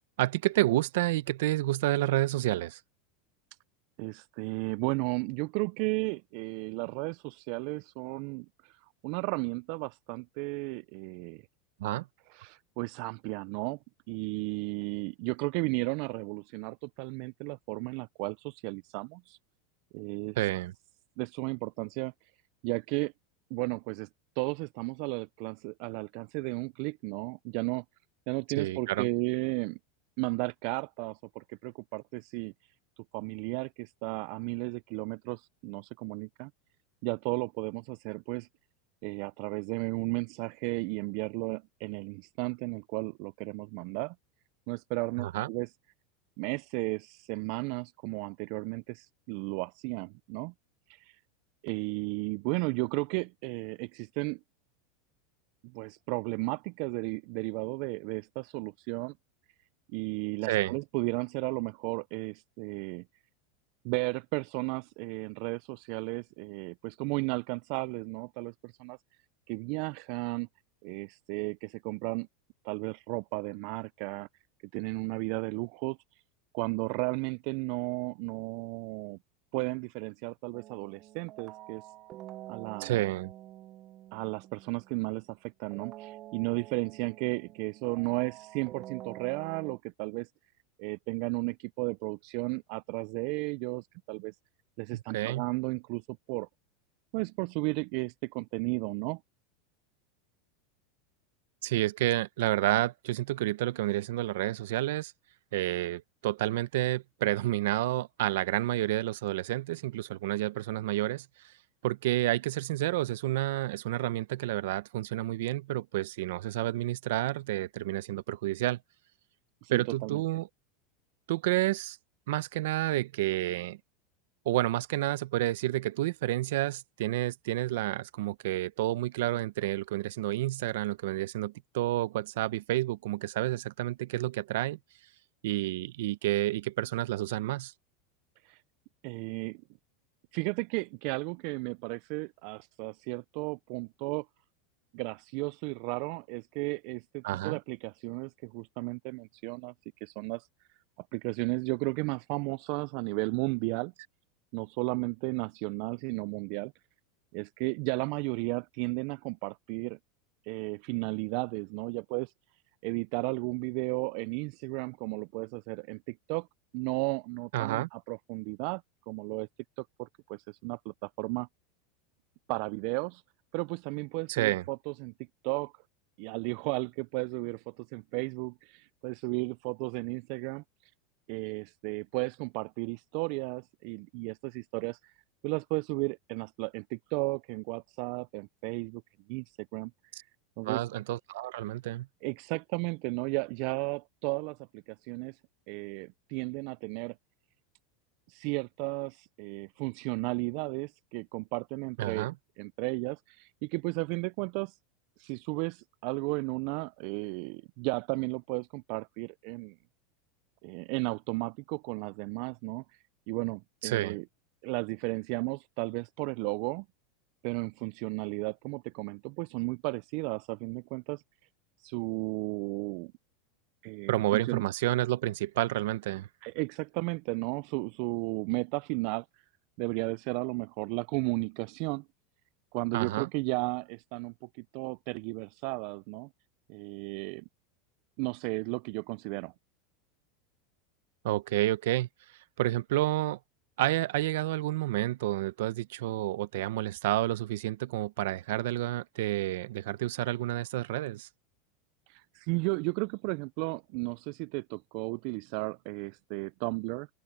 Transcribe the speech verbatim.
¿A ti qué te gusta y qué te disgusta de las redes sociales? Este, bueno, yo creo que, eh, las redes sociales son una herramienta bastante, eh, Ajá. pues, amplia, ¿no? Y yo creo que vinieron a revolucionar totalmente la forma en la cual socializamos. Es Sí. de suma importancia, ya que, bueno, pues, es todos estamos al alcance al alcance de un clic, ¿no? Ya no ya no tienes Sí, por claro. qué mandar cartas, o por qué preocuparte si tu familiar que está a miles de kilómetros no se comunica. Ya todo lo podemos hacer, pues, eh, a través de un mensaje y enviarlo en el instante en el cual lo queremos mandar. No esperarnos Ajá. tal vez meses, semanas, como anteriormente s lo hacían, ¿no? Y bueno, yo creo que, eh, existen pues, problemáticas deri derivado de de esta solución, y las Sí. cuales pudieran ser a lo mejor, este, ver personas en redes sociales, eh, pues, como inalcanzables, ¿no? Tal vez personas que viajan, este, que se compran tal vez ropa de marca, que tienen una vida de lujos, cuando realmente no no pueden diferenciar tal vez adolescentes, que es a la Sí. a las personas que más les afectan, ¿no? Y no diferencian que que eso no es cien por ciento real, o que tal vez, eh, tengan un equipo de producción atrás de ellos, que tal vez les están Okey. pagando incluso por, pues, por subir este contenido, ¿no? Sí, es que la verdad, yo siento que ahorita lo que vendría siendo las redes sociales, eh, totalmente predominado a la gran mayoría de los adolescentes, incluso algunas ya personas mayores, porque hay que ser sinceros, es una es una herramienta que la verdad funciona muy bien, pero, pues, si no se sabe administrar, te termina siendo perjudicial. Sí, Pero tú totalmente. tú ¿tú crees más que nada de que o bueno, más que nada se podría decir de que tú diferencias, tienes tienes las como que todo muy claro entre lo que vendría siendo Instagram, lo que vendría siendo TikTok, WhatsApp y Facebook, como que sabes exactamente qué es lo que atrae y y qué y qué personas las usan más? Eh, fíjate que que algo que me parece hasta cierto punto gracioso y raro es que este tipo de Ajá. aplicaciones que justamente mencionas y que son las aplicaciones, yo creo que más famosas a nivel mundial, no solamente nacional, sino mundial, es que ya la mayoría tienden a compartir, eh, finalidades, ¿no? Ya puedes editar algún video en Instagram, como lo puedes hacer en TikTok, no no tan Ajá. a profundidad como lo es TikTok, porque, pues, es una plataforma para videos, pero, pues, también puedes subir Sí. fotos en TikTok, y al igual que puedes subir fotos en Facebook, puedes subir fotos en Instagram, este, puedes compartir historias, y y estas historias, tú las puedes subir en las pla en TikTok, en WhatsApp, en Facebook, en Instagram. Ah, Entonces en todos lados realmente. exactamente, ¿no? Ya ya todas las aplicaciones, eh, tienden a tener ciertas, eh, funcionalidades que comparten entre Ajá. entre ellas, y que, pues, a fin de cuentas, si subes algo en una, eh, ya también lo puedes compartir en, eh, en automático con las demás, ¿no? Y bueno, Sí. eh, las diferenciamos tal vez por el logo, pero en funcionalidad, como te comento, pues, son muy parecidas. A fin de cuentas, su, eh, Promover función información es lo principal realmente. E exactamente, ¿no? Su su meta final debería de ser, a lo mejor, la comunicación, cuando yo creo Ajá. que ya están un poquito tergiversadas, ¿no? Eh, no sé, es lo que yo considero. Okey, okey. Por ejemplo, ¿ha ha llegado algún momento donde tú has dicho, o te ha molestado lo suficiente como para dejar de alga de dejar de usar alguna de estas redes? Sí, yo yo creo que, por ejemplo, no sé si te tocó utilizar, este, Tumblr.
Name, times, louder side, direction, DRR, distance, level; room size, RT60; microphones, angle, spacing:
voice 1, 0.2-2.8 11.8-12.1 20.4-20.7 28.6-29.1 45.2-45.5 60.4-60.7 82.8-83.3 95.1-95.5 101.6-105.1 105.5-111.3 111.8-118.8 119.7-120.5 121.3-122.0 122.3-123.8 124.5-134.8 135.4-137.7 147.2-147.6 167.5-167.9 174.3-174.6 190.1-190.2 190.6-192.1 202.0-202.3 213.8-214.2 224.1-226.3 232.9-233.3 241.2-242.1 242.6-243.4 243.8-251.3, right 16 dB, 75° right, 0.8 m, -30 dB
voice 2, 4.0-11.4 12.3-13.8 14.1-19.4 19.9-20.4 21.2-22.3 22.6-23.1 23.5-24.1 24.4-27.8 28.3-29.8 30.2-36.5 37.0-38.5 39.0-44.2 44.7-45.7 46.4-50.5 50.9-51.2 51.6-54.4 55.7-59.1 59.9-63.0 63.8-69.0 69.5-70.5 70.8-72.3 72.6-74.3 74.7-76.2 76.5-79.2 79.5-81.9 82.5-83.0 84.1-90.3 90.8-94.4 94.8-96.5 97.1-99.2 119.6-120.2 138.4-138.6 139.0-139.6 140.3-144.3 144.9-150.5 151.1-153.9 154.5-156.7 157.3-160.0 160.4-166.5 166.7-169.5 169.8-171.5 172.5-173.2 173.5-175.1 175.4-175.7 176.2-180.9 181.3-185.1 185.4-189.0 189.3-189.9 190.6-190.8 192.2-195.4 195.7-197.2 198.3-202.3 202.6-204.8 205.2-209.8 210.6-214.2 214.6-216.9 217.4-221.2 221.8-223.1 223.8-224.6 226.4-229.3 229.8-232.0 232.7-236.3 236.7-237.4 238.2-239.5 252.1-257.1, right 29 dB, 60° right, 0.3 m, -34 dB
sound 1, 80.5-85.1 85.7-89.8, right 14 dB, 45° right, 0.7 m, -48 dB
open air
supercardioid pair, 125°, 0 cm